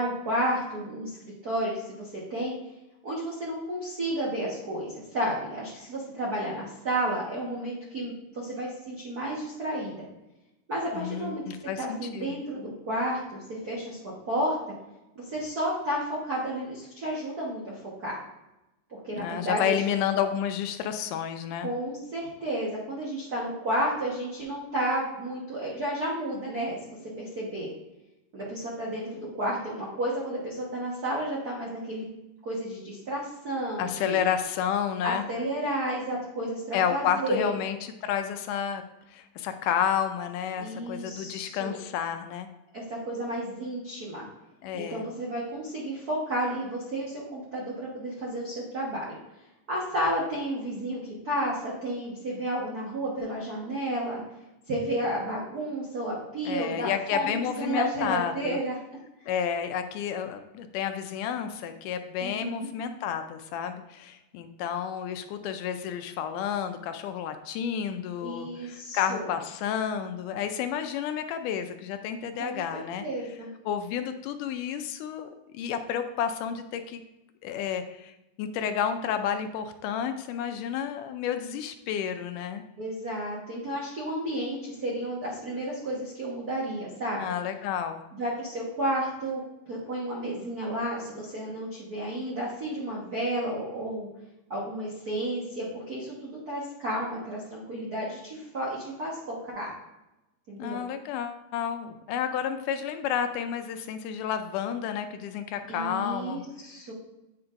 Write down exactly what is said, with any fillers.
um quarto, um escritório, se você tem, onde você não consiga ver as coisas, sabe. Acho que se você trabalhar na sala, é um momento que você vai se sentir mais distraída. Mas a partir do Hum, momento que você faz está ali sentido. dentro do quarto, você fecha a sua porta, você só está focada ali, isso te ajuda muito a focar, porque na Ah, já vai verdade eliminando algumas distrações, né. com certeza, quando a gente está no quarto, a gente não está muito eh, já já muda, né, se você perceber. Quando a pessoa está dentro do quarto é uma coisa, quando a pessoa está na sala já está mais naquele coisa de distração, de Aceleração, né. acelerar, exato, coisas para É, o quarto fazer. realmente traz essa essa calma, né, essa coisa do Isso, descansar, né. essa coisa mais íntima. Então É. você vai conseguir focar ali, você e o seu computador para poder fazer o seu trabalho. A sala tem o vizinho que passa, tem você vê algo na rua pela janela, você vê a bagunça ou a pia ou É, e tá aqui é bem fome, você na movimentado. geladeira. É, aqui hã, eu tenho a vizinhança que é bem Uhum. movimentada, sabe. Então eu escuto às vezes eles falando, cachorro latindo, carro Isso, passando, aí você imagina a minha cabeça, que já tem com T D A H, né, certeza. ouvindo tudo isso e a preocupação de ter que, eh, entregar um trabalho importante, você imagina o meu desespero, né. Exato. Então acho que o ambiente seriam as primeiras coisas que eu mudaria, sabe. Ah, legal. Vai para o seu quarto, p põe uma mesinha lá, se você não tiver ainda, acende uma vela ou ou alguma essência, porque isso tudo traz calma, traz tranquilidade e te fa e te faz focar, Ah, entendeu. legal. É, agora me fez lembrar, tem umas essências de lavanda, né, que dizem que acalmam. Isso.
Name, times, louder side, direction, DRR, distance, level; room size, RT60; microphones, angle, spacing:
voice 1, 0.0-2.5 3.0-9.9 10.7-11.4 11.8-14.6 15.1-18.2 18.9-19.9 21.6-27.7 28.3-32.1 32.4-34.2 35.0-37.5 40.6-41.8 42.7-44.2 44.7-49.0 49.7-54.2 54.7-58.8 59.2-59.3 62.2-62.7 68.2-69.3 72.4-73.5 82.8-87.2 88.1-94.1 94.5-99.2 99.5-99.7 100.5-100.8 105.7-106.9, right 1 dB, 75° right, -5 dB, 0.8 m, -32 dB
voice 2, 10.9-12.4 19.2-21.7 33.8-35.2 36.7-38.8 39.1-42.5 44.6-45.1 56.5-58.6 59.3-73.1 73.7-77.0 77.4-78.1 78.4-82.6 87.2-88.0 100.6-106.4, left 8 dB, 80° left, 8 dB, 2.0 m, -31 dB
8.7 x 5.8 x 2.5 m, 0.96 s
omnidirectional pair, 3.8 m